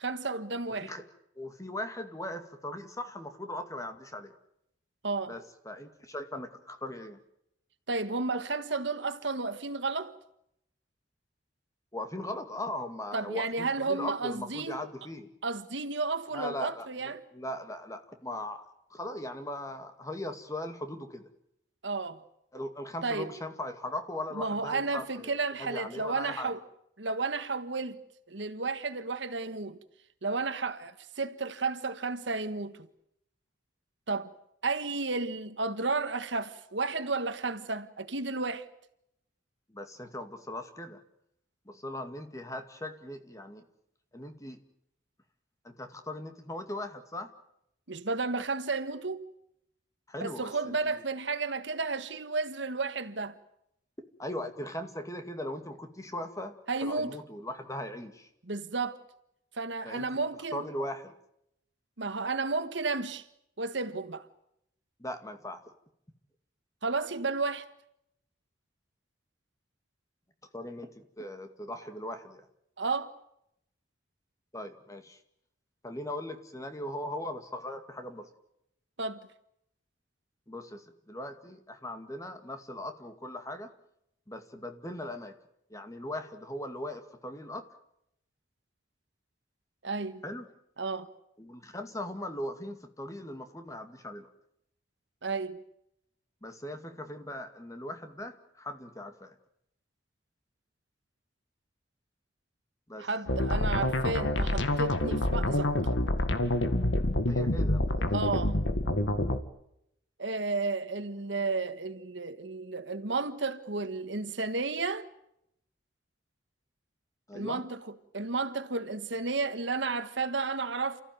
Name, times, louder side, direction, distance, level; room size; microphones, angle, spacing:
voice 1, 0.0-0.9 5.0-5.3 7.9-10.1 13.1-14.8 15.4-17.2 21.8-22.2 23.0-23.3 24.3-26.6 27.0-28.0 28.3-29.8 30.2-32.9 34.1-34.3 34.6-38.7 47.9-49.3 50.2-53.3 56.7-57.1 58.4-59.0 59.6-60.6 62.0-63.2 63.6-64.3 66.8-67.7 72.8-73.2 79.0-79.3 89.8-90.2 90.8-91.1 95.2-95.6 103.0-105.7 108.1-108.6 110.2-115.1 117.3-121.0, right 3 dB, 80° right, 1.6 m, -32 dB
voice 2, 1.4-4.3 5.3-7.2 11.9-15.4 16.3-18.6 18.9-21.3 22.5-26.5 39.7-41.0 41.7-43.6 44.1-44.6 45.6-47.3 50.1-51.0 54.2-56.5 56.8-58.3 59.8-60.1 60.5-61.1 65.0-65.6 70.5-72.4 74.5-75.2 75.8-78.3 80.5-83.7 84.3-85.3 85.7-87.7 90.2-90.5 91.4-94.3 96.4-99.3 102.9-103.1 107.2-108.1 117.3-117.6, left 1 dB, 15° left, 2.2 m, -39 dB
sound 1, 103.3-109.4, left 1 dB, 90° left, 2.0 m, -27 dB
29.0 x 15.0 x 9.4 m
head